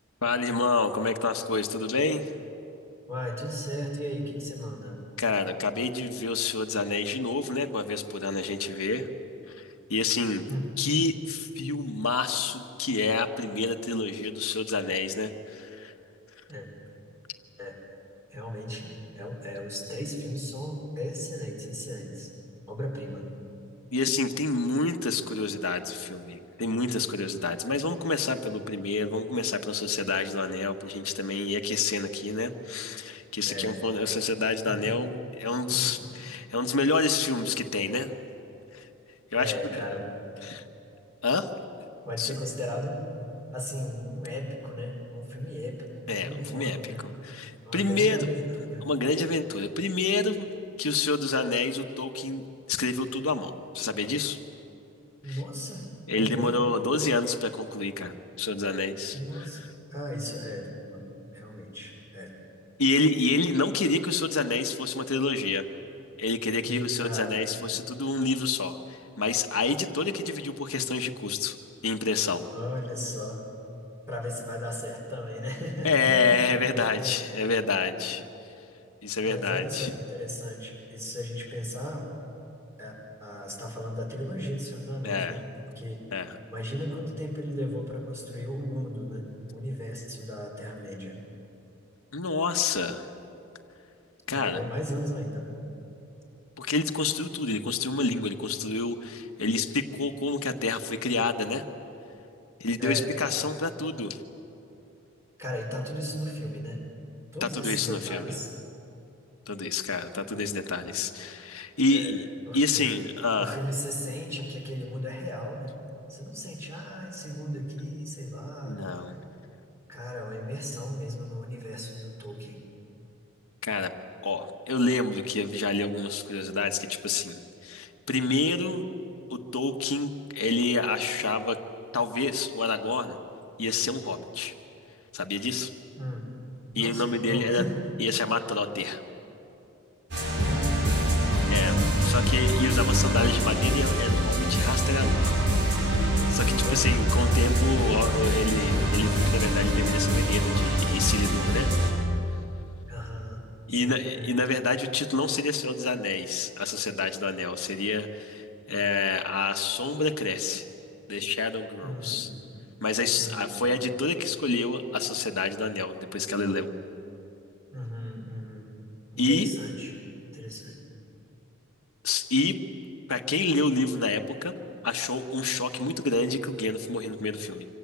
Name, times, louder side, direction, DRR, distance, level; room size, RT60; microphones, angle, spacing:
voice 1, 0.2-2.3 5.2-9.1 9.5-10.4 10.8-15.9 23.9-38.1 38.7-38.8 39.3-39.8 40.4-40.6 41.2-41.5 42.2-42.3 46.1-48.3 48.8-50.5 50.8-52.4 52.7-54.4 55.3-55.4 56.1-59.5 62.8-65.6 66.2-71.6 71.8-72.4 75.8-78.2 79.0-79.9 85.0-85.3 86.1-86.4 92.1-93.1 94.3-94.6 96.6-101.6 102.6-104.2 107.4-108.4 109.5-112.2 112.5-113.6 118.6-119.1 123.6-123.9 124.2-128.9 129.3-131.6 131.9-133.2 133.6-134.5 135.1-135.7 136.7-137.6 138.0-139.0 141.5-141.8 142.0-145.3 145.7-151.7 153.7-160.6 161.1-162.3 162.8-166.7 169.2-169.5 172.0-172.6 173.1-174.5 174.8-177.7, left 4 dB, 80° left, 7 dB, 1.4 m, -28 dB
voice 2, 3.1-5.0 10.5-10.7 16.5-16.7 17.6-17.8 18.3-18.9 19.1-22.3 22.7-23.2 33.4-33.8 34.7-34.9 35.7-36.1 39.3-40.1 42.0-43.0 43.5-47.0 47.6-48.9 55.2-55.9 56.2-56.7 59.1-59.6 59.9-62.3 66.6-67.3 72.5-73.4 74.1-77.2 79.2-82.1 82.8-85.4 85.7-86.0 86.5-91.2 94.3-95.5 102.8-103.1 105.4-106.8 107.3-108.5 111.9-112.1 112.5-112.9 113.4-115.7 116.1-119.0 119.9-122.6 136.0-136.3 136.7-137.8 138.0-138.3 140.4-140.8 141.3-142.3 142.6-142.8 146.6-147.0 152.9-153.4 153.7-154.3 161.8-162.4 163.1-163.7 167.7-168.7 169.1-169.9 170.2-170.8, equal, 15° right, -1 dB, 5.1 m, -36 dB
sound 1, 140.1-151.9, equal, 50° right, 6.1 m, -24 dB
26.0 x 25.0 x 8.3 m, 2.9 s
head